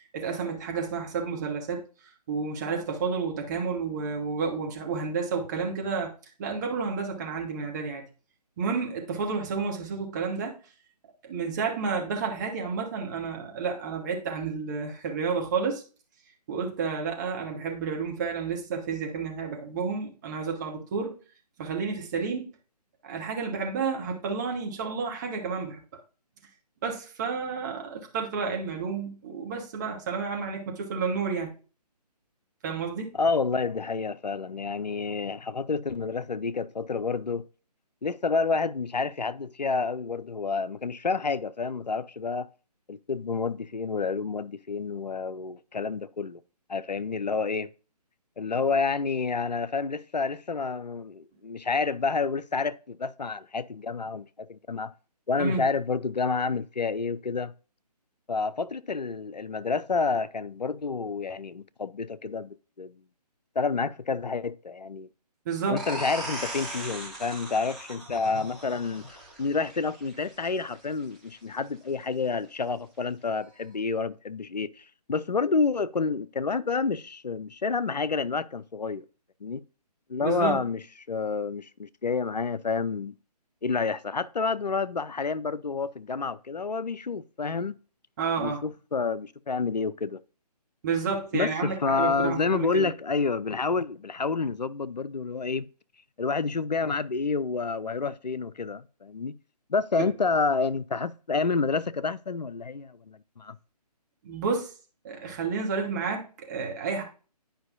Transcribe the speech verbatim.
اتقسمت حاجة اسمها حساب مثلثات، ومش عارف تفاضل وتكامل و و ومش ع وهندسة وكلام كده، لأ جبر وهندسة كان عندي من إعدادي عادي. المهم التفاضل وحساب المثلثات والكلام ده، من ساعة ما دخل حياتي عامةً أنا لأ، أنا بعدت عن ال الرياضة خالص، وقُلت لأ، أنا باحب العلوم فعلًا لسه، فيزيا، كيميا، أحياء باحبهم، أنا عايز أطلع دكتور، فخلّيني في السليم، الحاجة اللي باحبها هتطلّعني إن شاء الله حاجة كمان باحبها. بس، فاخترت بقى علمي علوم، وبس بقى ثانوية عامة عينيك ما تشوف إلا النور يعني. فاهم قصدي؟ آه والله دي حقيقة فعلًا، يعني ح فترة المدرسة دي كانت فترة برضه لسه بقى الواحد مش عارف يحدد فيها أوي برضه هو ما كانش فاهم حاجة فاهم، ما تعرفش بقى الطب مودّي فين والعلوم مودّي فين و والكلام ده كله، ع فاهمني؟ اللي هو إيه، اللي هو يعني أنا فاهم لسه لسه ما مش عارف بقى ولسه عارف باسمع عن حياة الجامعة ومش حياة الجامعة، وأنا مش إمم. عارف برضه الجامعة أعمل فيها إيه وكده. ففترة ال المدرسة كانت برضه يعني متخبطة كده بت بتشتغل معاك في كذا حتة يعني، بالضبط. وأنت مش عارف أنت فين فيهم فاهم، ما تعرفش أنت مثلًا م رايح فين أصلًا، أنت لسه عيل حرفيًا مش محدد أي حاجة لشغفك ولا أنت بتحب إيه ولا ما بتحبش إيه، بس برضه كن كان الواحد بقى مش مش شايل هَم حاجة لأن الواحد كان صغير فاهمني، اللي هو بالضبط. مش مش مش جاية معاه فاهم، إيه اللي هيحصل، حتى بعد ما الواحد بقى حاليًا برضه وهو في الجامعة وكده هو بيشوف فاهم، آه، آه. بيشوف بيشوف هيعمل إيه وكده. بالضبط، يعني بس، عندك حق بصراحة في فزي ما كل باقول كلمة. لك أيوه، بنحاول بنحاول نضبّط برضه اللي هو إيه، الواحد يشوف جاية معاه بإيه و وهيروح فين وكده فاهمني، بس يعني أنت يعني أنت حاسس أيام المدرسة كانت أحسن والّا هي والّا الجامعة؟ بُص، آآ خلّيني صريح معاك، آآ أي ح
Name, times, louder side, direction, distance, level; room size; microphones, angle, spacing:
voice 1, 0.1-1.8 2.3-6.1 6.4-8.0 8.6-10.5 11.2-15.8 16.5-21.1 21.6-22.5 23.0-25.8 26.8-31.5 32.6-33.1 55.4-55.6 65.4-65.8 80.2-80.6 88.2-88.6 90.8-92.9 100.0-100.1 104.2-104.7 105.0-107.0, right 5 dB, 25° right, 1.3 m, -30 dB
voice 2, 33.1-37.4 38.0-42.5 42.9-46.4 46.7-47.7 48.4-54.9 55.3-57.5 58.3-62.9 63.6-65.1 65.7-74.8 75.1-79.0 79.4-79.6 80.1-80.8 81.1-83.1 83.6-87.8 88.4-90.2 91.3-95.7 96.2-99.3 99.7-103.6, left 4 dB, 90° left, 0.5 m, -29 dB
glitchy fx, 65.8-71.2, right 2 dB, ahead, 1.3 m, -39 dB
10.0 x 5.2 x 2.5 m
figure-of-eight pair, 145°, 21 cm